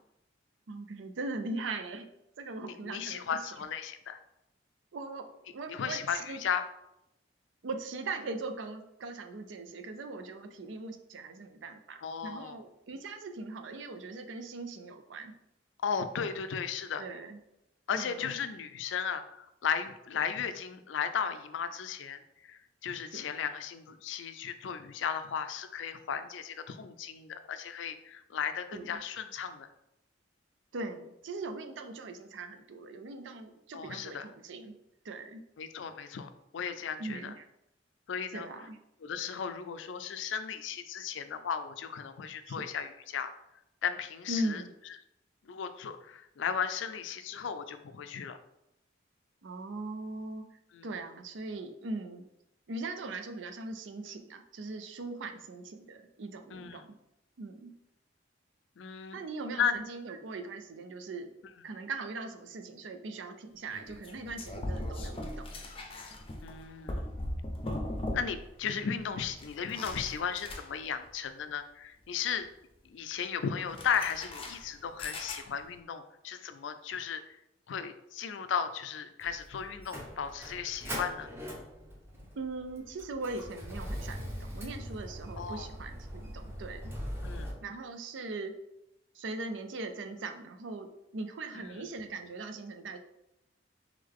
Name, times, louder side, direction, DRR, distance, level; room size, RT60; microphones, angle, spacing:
voice 1, 0.7-2.1 2.4-3.3 4.9-6.4 7.6-15.3 17.0-17.4 17.9-18.4 23.1-23.3 28.7-29.0 30.7-34.7 35.0-35.4 37.0-37.5 38.3-38.8 42.5-42.7 44.3-44.7 49.4-52.3 52.7-56.8 57.4-57.7 59.1-61.3 61.6-65.5 82.4-86.9 87.6-88.5 89.1-90.9 91.1-93.0, right 2 dB, 85° right, 7 dB, 0.5 m, -40 dB
voice 2, 2.6-4.2 5.7-6.6 12.0-12.6 15.8-17.0 17.9-29.7 33.7-34.2 35.6-37.3 38.1-38.5 39.0-43.3 43.8-44.6 45.5-48.4 50.7-50.9 56.5-56.8 58.8-59.2 59.5-59.8 66.4-67.1 68.1-72.5 72.8-77.2 77.7-81.3 85.4-85.7 87.2-87.5 91.6-91.7, left 7 dB, 80° left, 10 dB, 0.4 m, -35 dB
sound 1, 63.7-68.5 68.8-71.1 73.7-75.8, left 1 dB, 30° left, 0.5 m, -39 dB
Motor vehicle (road), 79.2-87.5, equal, 15° right, 0.7 m, -41 dB
3.6 x 3.3 x 3.6 m, 0.86 s
head